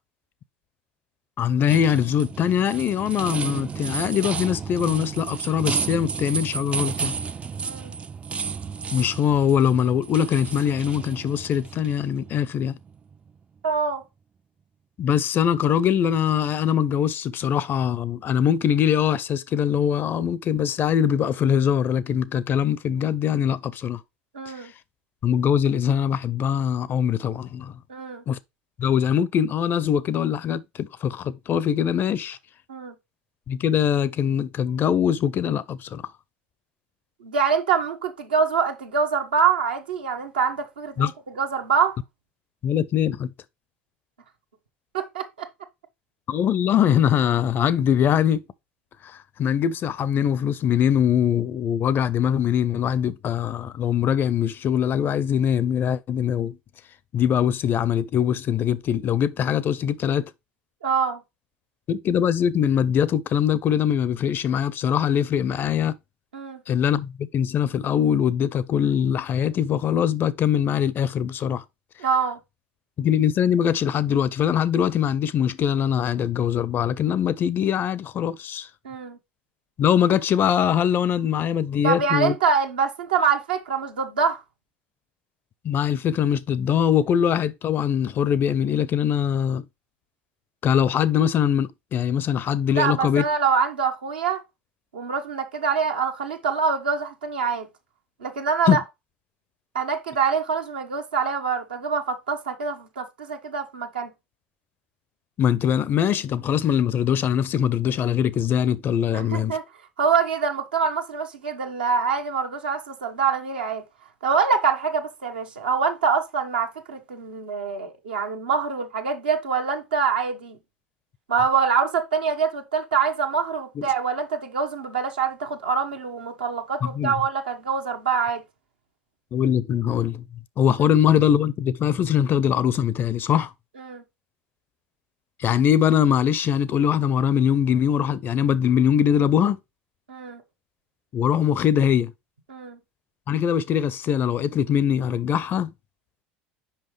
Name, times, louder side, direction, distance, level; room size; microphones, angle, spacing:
voice 1, 1.4-7.2 8.9-12.8 15.0-24.0 25.2-27.7 28.3-28.4 28.8-32.4 33.5-36.0 41.0-41.1 42.6-43.3 46.3-48.4 49.0-56.6 57.1-60.3 61.9-65.9 66.7-71.6 73.0-78.7 79.8-82.4 85.6-89.6 90.6-93.2 98.7-98.8 105.4-109.6 123.8-123.9 126.8-127.1 129.3-130.2 130.6-133.5 135.4-139.6 141.1-142.1 143.3-145.7, left 9 dB, 40° left, 0.5 m, -22 dB
sound 1, 1.7-13.3, right 6 dB, 25° right, 0.3 m, -32 dB
voice 2, 7.6-7.9 13.6-14.0 24.3-24.7 27.9-28.2 32.7-32.9 37.2-41.1 41.4-42.0 44.9-45.5 60.8-61.2 66.3-66.6 72.0-72.4 78.8-79.2 81.8-84.4 92.7-94.4 94.9-97.7 98.2-98.8 99.7-104.1 109.1-109.6 110.0-113.8 114.2-120.6 121.3-128.4 133.8-134.0 140.1-140.4 142.5-142.8, right 6 dB, 85° right, 1.0 m, -25 dB
5.7 x 5.2 x 3.2 m
hypercardioid pair, 75°, 5 cm